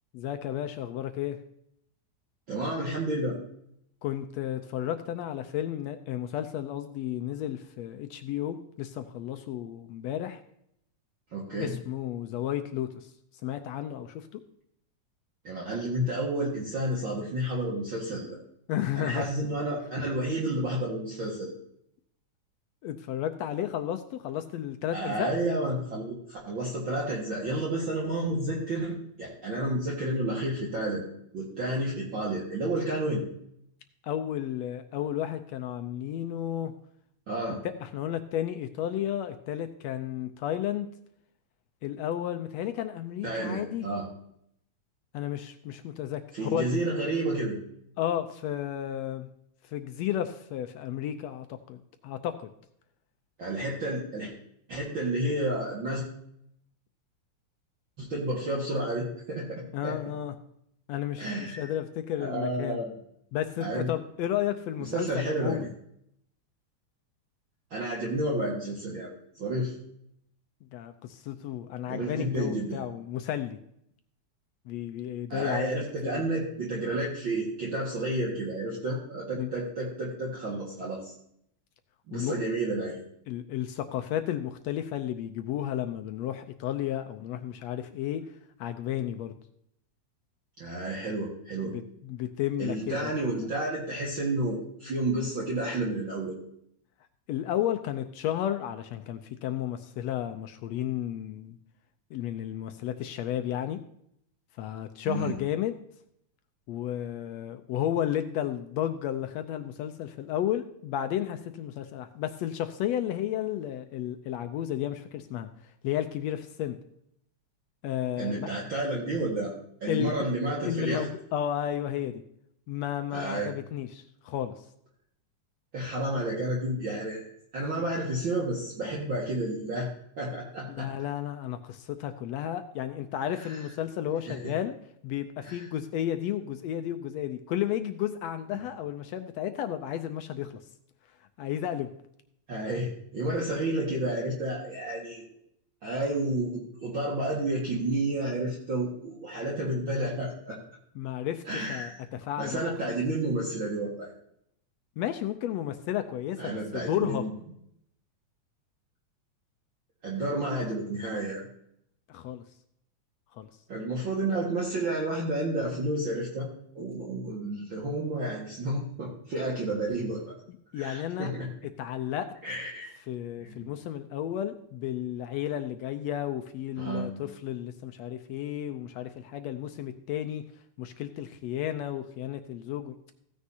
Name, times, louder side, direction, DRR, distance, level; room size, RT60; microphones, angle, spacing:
voice 1, 0.1-1.4 4.0-10.4 11.6-13.1 13.4-14.4 18.7-19.3 22.8-25.3 34.0-36.7 37.6-40.9 41.8-43.9 45.1-46.7 48.0-49.3 49.7-52.5 59.7-60.3 60.9-62.8 63.3-65.7 70.7-73.6 74.7-75.7 76.0-76.3 79.4-79.5 82.1-82.4 83.3-88.2 88.6-89.3 91.6-93.1 93.4-93.5 97.3-101.6 102.1-103.8 104.6-105.7 106.7-115.5 115.8-116.8 117.8-118.5 119.9-120.1 120.6-122.2 122.7-124.5 127.6-127.7 130.7-134.7 135.0-140.6 141.4-141.9 150.9-152.9 155.0-157.2 162.1-162.4 163.3-163.5 170.7-171.3 171.8-172.3 173.1-180.4 180.8-183.0, left 11 dB, 75° left, 8 dB, 1.7 m, -32 dB
voice 2, 2.5-3.3 11.3-11.7 15.4-18.4 18.9-21.5 24.9-31.0 31.3-33.2 37.3-37.6 43.2-44.1 46.3-47.6 53.4-54.3 54.7-56.0 58.0-60.0 61.2-61.7 62.2-62.9 63.6-63.9 64.8-65.6 67.7-69.7 71.9-72.8 75.3-81.1 82.1-83.0 90.6-91.8 92.6-96.3 105.1-105.3 118.2-119.5 119.8-121.1 123.1-123.5 125.7-127.2 127.5-130.9 133.4-133.6 134.3-134.5 135.4-135.7 142.5-145.2 145.8-150.6 151.5-152.0 152.4-154.1 156.4-157.3 160.0-161.4 163.7-166.5 166.7-170.3 170.7-171.5 172.4-173.0 173.4-173.5 176.8-177.1, right 1 dB, 45° right, -4 dB, 2.3 m, -31 dB
16.0 x 9.6 x 2.8 m, 0.72 s
omnidirectional pair, 3.4 m